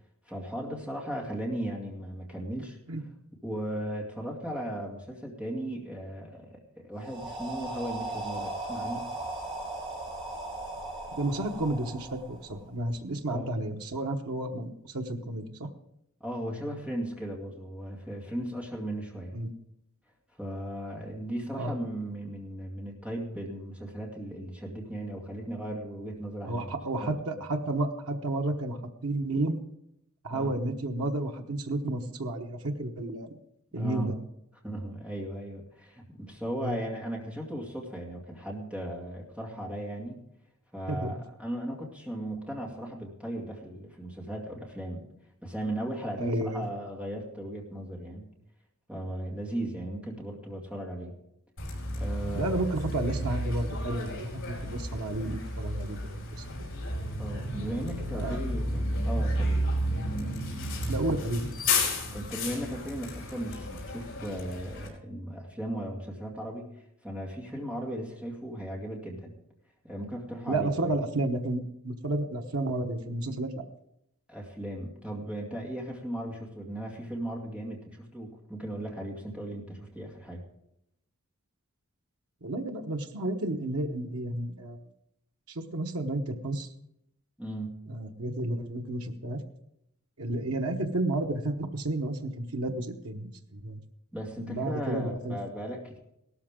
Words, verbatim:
فالحوار ده الصراحة خلاني يعني ما ما كملش. واتفرجت على مسلسل تاني، آه، واحد اسمه هواي ميت يور ماذر، تسمع عنه؟ ده مسلسل كوميدي بس مش فاكره بصراحه، انا الاسم عدى عليا، بس هو انا عارف ان هو مسلسل كوميدي صح؟ اه هو شبه فريندز كده برضه، هو فريندز اشهر منه شوية. مم. فدي صراحة اه من من من التايب المسلسلات اللي اللي شدتني يعني، او خلتني اغير وجهة نظري عن هو ح- هو المسلسلات. حتى حتى م- حتى مره كانوا حاطين ميم هاو اي اه ميت يور ماذر وحاطين صورتي منصور عليه، انا فاكر ال- الميم اه ده. ايوه ايوه. بس هو ايوه. يعني انا اكتشفته بالصدفه يعني، وكان حد آه، اقترحه عليا يعني. فانا انا ما كنتش مقتنع الصراحه بالطيب ده في ال- في المسلسلات او الافلام. بس يعني من اول حلقتين ايوه ايوه. الصراحه غيرت وجهه نظري يعني. فلذيذ يعني، ممكن انت برضه تبقى تتفرج عليه. لا انا ممكن اه. احطه على الليست عندي برضه، حلو ده ممكن نسهر عليه نتفرج عليه كده قشطة. آه، بما انك انت قلت لي اه اتفضل. لا قول حبيبي. كنت بما انك قلت لي انك اصلا مش بتشوف آه، افلام ولا مسلسلات عربي، فانا في فيلم عربي لسه شايفه هيعجبك جدا. آه، ممكن اقترحه لا عليك. بتفرج على افلام، لكن بتفرج على افلام عربي في المسلسلات لا. افلام؟ طب انت ايه اخر فيلم عربي شفته؟ لان انا في فيلم عربي جامد شفته كنت ممكن اقول لك عليه، بس انت قول لي انت شفت ايه اخر حاجه. والله انا انا بشوف الحاجات اللي اللي- اللي يعني آه، شفت مثلا بنك الحظ. امم. آه، الحاجات اللي ممكن أكون شفتها، اللي يعني اخر فيلم عربي دخلته سينما مثلا كان فيه اللاب الجزء الثاني بس. بس انت كده بعد كده بقى ب- بقالك كت-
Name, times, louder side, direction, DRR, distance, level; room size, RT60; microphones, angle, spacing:
voice 1, 0.3-2.8 3.4-9.1 13.3-13.6 16.2-19.3 20.4-26.7 27.0-27.4 30.3-30.5 33.8-34.1 34.6-40.2 40.7-45.0 45.4-48.3 48.9-51.1 52.0-52.6 57.2-59.5 62.1-66.7 67.0-69.3 69.8-70.7 74.3-80.4 87.4-87.7 94.1-96.0, right 1 dB, 5° right, -2 dB, 2.3 m, -37 dB
sound 1, 7.0-12.9, right 2 dB, 25° right, 4.4 m, -37 dB
voice 2, 11.2-15.7 19.3-19.5 21.5-21.7 26.5-29.6 30.2-33.4 33.7-34.1 36.6-36.8 40.9-41.1 46.2-46.7 52.3-56.7 58.1-58.4 60.9-61.6 70.5-73.6 82.4-84.8 85.5-86.7 87.9-89.4 90.2-93.8 94.4-95.4, right 2 dB, 90° right, 3 dB, 1.2 m, -32 dB
Bus, 51.6-64.9, left 1 dB, 65° left, 4.6 m, -32 dB
17.5 x 13.0 x 3.7 m, 0.79 s
head